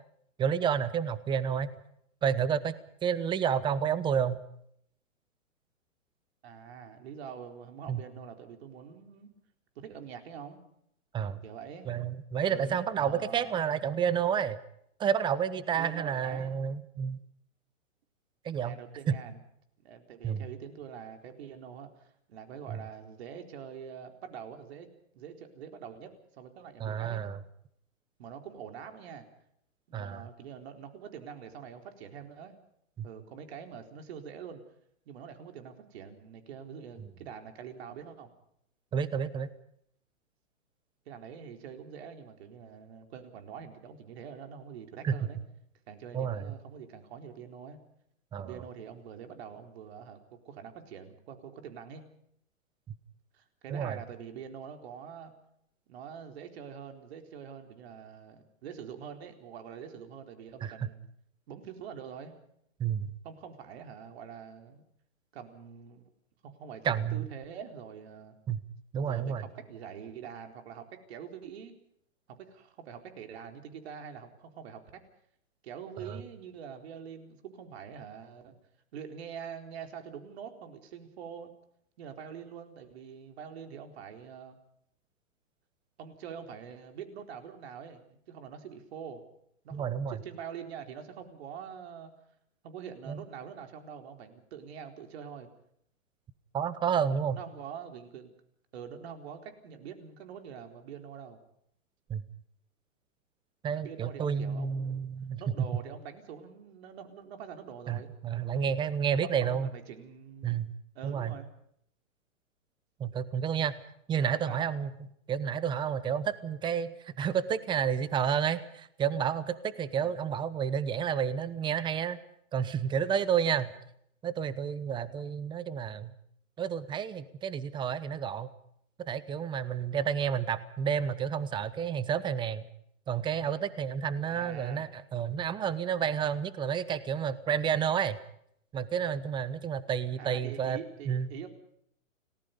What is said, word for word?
Chỗ lý do nào khi ông học piano ấy? Coi thử coi cái, cái lý do của ông có giống tôi không? À, lý do muốn Ừ. học piano là tại vì tôi muốn, tôi thích âm nhạc ấy không? Ờ. Kiểu vậy ấy. Mà, vậy là tại sao bắt đầu với cái khác Đó. mà lại chọn piano ấy? Có thể bắt đầu với guitar hay Piano là à, ừ, cái gì không? à đầu tiên nha, à, tại vì Ừ. theo ý kiến tôi là cái piano á, là cái Ừ. gọi là dễ chơi, ờ, bắt đầu á, dễ dễ chơi, dễ bắt đầu nhất so với các loại nhạc cụ khác ấy, À, mà nó cũng ổn áp nữa nha. à, Ờ, kiểu như là nó nó cũng có tiềm năng để sau này ông phát triển thêm nữa ấy. Ừ, có mấy cái mà nó siêu dễ luôn nhưng mà nó lại không có tiềm năng phát triển này kia, ví dụ như ừ. cái đàn là Kalimba biết không? Tôi biết tôi biết tôi biết. Cái đàn đấy thì chơi cũng dễ nhưng mà kiểu như là quên quản nó thì nó cũng chỉ như thế rồi, nó, nó không có gì thử thách hơn đấy, càng chơi Đúng thì rồi. nó không có gì càng khó như là piano ấy. Còn Ờ. piano thì ông vừa dễ bắt đầu, ông vừa hả, có, có khả năng phát triển, có, có, có tiềm năng ấy. Cái thứ Đúng hai rồi. là tại vì piano nó có, nó dễ chơi hơn, dễ chơi hơn kiểu như là dễ sử dụng hơn đấy, gọi gọi là dễ sử dụng hơn, tại vì ông chỉ cần bấm phím xuống là được rồi. Ừ. Không không phải hả, gọi là cầm, không không phải chỉnh tư Cầm. thế rồi ờ, Ừ. Đúng rồi rồi đúng phải rồi. học cách gảy đàn hoặc là học cách kéo vĩ, học cách, không phải học cách gảy đàn như tiếng guitar, hay là học không không phải học cách kéo Ờ. vĩ như là violin, cũng không phải hả luyện nghe nghe sao cho đúng nốt, không bị sinh phô như là violin luôn. Tại vì violin thì ông phải ờ, ông chơi ông phải biết nốt nào với nốt nào ấy, chứ không là nó sẽ bị phô. Nó Đúng rồi không đúng rồi. trên, trên violin nha thì nó sẽ không có, không có hiện ờ, nốt nào với nốt nào cho ông đâu, mà ông phải tự nghe ông tự chơi thôi. khó khó hơn đúng không? Nó không có quyền quyền ừ, nó nó không có cách nhận biết các nốt như là mà piano đâu. Ừ. Thế kiểu Piano thì ông tôi kiểu ông nốt đồ thì ông đánh xuống nó nó nó, nó phát ra nốt đồ à, rồi. à, lại nghe cái nghe biết Còn này ông luôn. phải phải Ừ. chỉnh. Đúng Ừ đúng rồi. rồi. Còn cái, còn cái tôi nha, như nãy Còn tôi hỏi sao? ông, kiểu nãy tôi hỏi ông là kiểu ông thích cái acoustic hay là digital hơn ấy, kiểu ông bảo acoustic thì kiểu ông bảo vì đơn giản là vì nó nghe nó hay á. Còn kiểu đối với tôi nha, với tôi thì tôi là tôi nói chung là đối với tôi thấy thì cái digital ấy thì nó gọn, có thể kiểu mà mình đeo tai nghe mình tập đêm mà kiểu không sợ cái hàng xóm phàn nàn. Còn cái acoustic thì âm thanh nó gọi nó À, ờ, nó ấm hơn với nó vang hơn, nhất là mấy cái cây kiểu mà grand piano ấy, mà cái nói chung là nói chung là tùy à tùy ý và ý ừ, ý ý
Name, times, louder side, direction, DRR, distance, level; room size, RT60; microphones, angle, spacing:
voice 1, 0.4-1.7 2.2-4.4 7.9-8.0 11.1-11.4 11.9-14.6 15.0-17.2 18.4-18.7 19.1-19.2 20.2-20.4 26.8-27.4 29.9-30.2 33.0-33.1 38.9-39.5 45.0-45.2 46.1-46.5 48.3-48.6 53.7-54.0 60.6-60.7 62.8-63.1 66.8-67.3 68.5-68.6 68.9-69.4 76.1-76.2 89.7-90.2 93.1-93.2 96.5-97.4 102.1-102.2 103.6-105.4 107.9-109.7 110.4-110.7 111.0-111.3 113.0-113.8 114.1-114.9 115.3-116.9 117.2-122.2 122.5-123.7 124.2-126.1 126.6-128.5 129.0-132.7 133.1-138.2 138.7-140.8 141.1-141.3, right 8 dB, 10° right, 17 dB, 0.9 m, -30 dB
voice 2, 6.4-9.3 9.8-10.6 11.4-11.9 12.4-13.5 15.8-16.6 18.6-19.4 19.8-24.9 25.1-27.2 28.2-29.3 29.9-32.6 33.0-34.6 35.1-38.3 41.1-45.4 45.9-47.8 48.4-52.0 53.3-55.3 55.9-61.0 61.5-62.4 63.2-64.8 65.3-66.0 66.4-68.4 69.0-71.7 72.3-75.0 75.6-78.6 78.9-81.6 82.0-84.6 86.0-89.2 89.6-92.1 92.6-95.5 97.3-98.3 98.7-101.4 103.8-105.1 105.4-108.1 109.4-110.6 110.9-111.5 114.2-114.7 119.9-120.2 134.2-134.9 140.2-141.5, right 7 dB, 50° right, 5 dB, 4.3 m, -45 dB
30.0 x 19.0 x 5.3 m, 0.71 s
hypercardioid pair, 130°, 40 cm